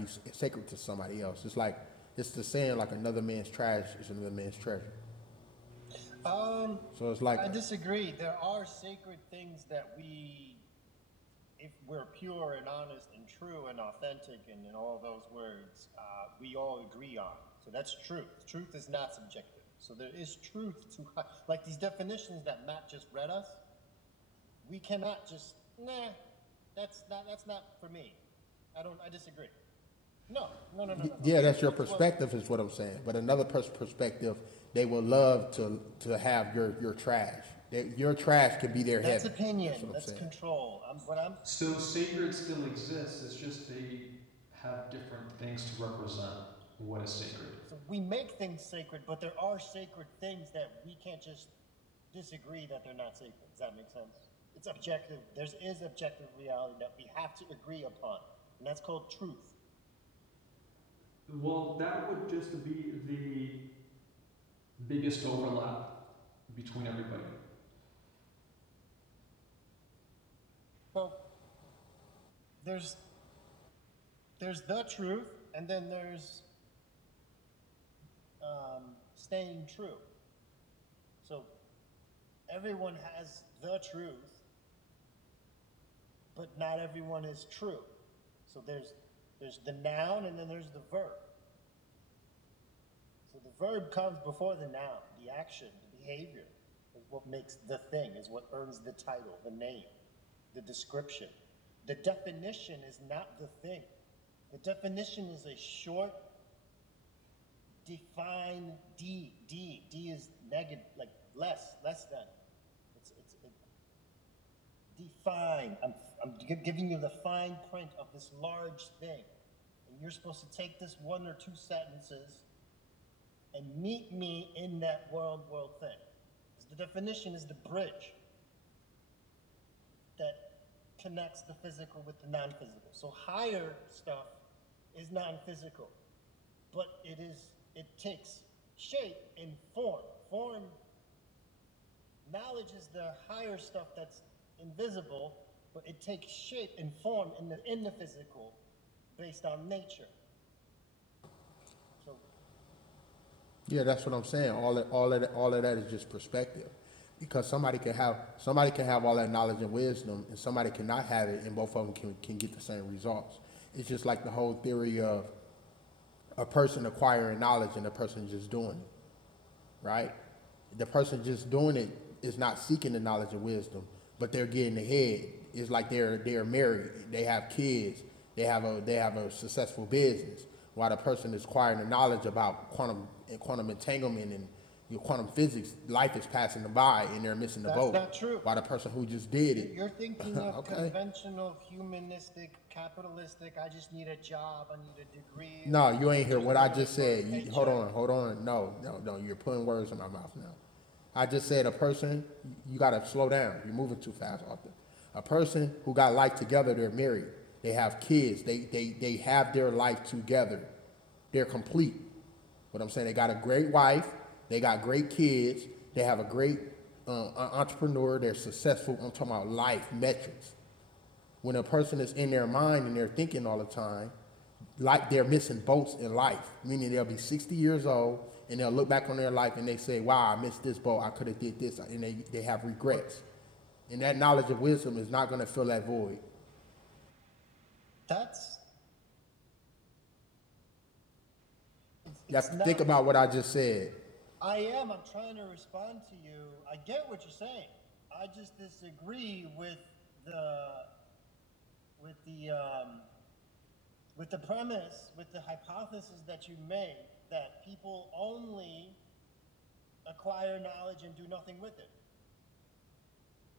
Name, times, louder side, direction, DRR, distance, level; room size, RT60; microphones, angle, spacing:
voice 1, 0.0-1.7 2.2-5.0 5.7-6.3 7.0-7.4 31.0-34.4 34.7-39.2 40.1-40.2 153.7-156.6 157.3-163.2 163.7-165.3 166.4-168.8 169.8-170.1 170.7-171.9 172.2-173.9 174.2-175.3 175.5-178.0 178.4-180.4 180.8-184.5 184.9-187.9 188.5-189.7 190.3-190.4 190.7-190.9 195.6-200.5 201.1-204.7 205.1-207.3 207.6-210.7 211.3-211.9 212.7-214.1 214.5-215.7 215.9-216.6 217.1-220.4 221.4-224.1 224.8-228.2 228.5-233.0 233.9-236.2 242.3-243.9, left 3 dB, 20° left, 12 dB, 0.5 m, -31 dB
voice 2, 5.8-6.8 7.4-10.6 11.6-17.4 17.7-19.4 19.8-23.5 24.6-25.5 25.8-26.2 26.8-28.1 28.7-29.5 30.3-31.6 31.9-32.0 38.5-41.4 47.7-51.5 52.1-53.3 53.6-54.1 54.6-58.2 58.6-59.4 70.9-71.1 72.6-72.9 74.4-75.3 75.5-76.4 78.4-80.0 81.2-81.5 82.5-84.3 86.4-87.8 88.5-88.9 89.4-91.2 93.3-96.5 96.9-99.9 100.5-101.3 101.8-103.8 104.5-106.1 107.9-111.1 111.3-112.3 113.1-113.2 113.4-113.5 115.0-119.2 119.9-122.4 123.5-126.0 126.6-128.1 130.2-130.3 131.0-134.2 134.9-135.9 136.7-137.5 137.8-138.4 138.8-140.0 140.3-140.7 142.3-144.2 144.6-145.3 145.7-148.5 149.2-150.1 152.1-152.2 187.6-188.5 189.5-197.8 232.9-233.0 236.5-238.6 242.0-242.8 244.4-247.7 248.1-249.8 250.2-250.9 252.0-253.1 254.2-258.9 260.1-261.9, right 3 dB, 30° right, 11 dB, 0.5 m, -41 dB
voice 3, 41.4-44.0 44.5-46.4 46.8-47.5 61.3-63.5 64.8-65.7 66.5-67.3, right 1 dB, 45° right, -3 dB, 3.3 m, -38 dB
24.0 x 22.0 x 2.4 m, 1.2 s
head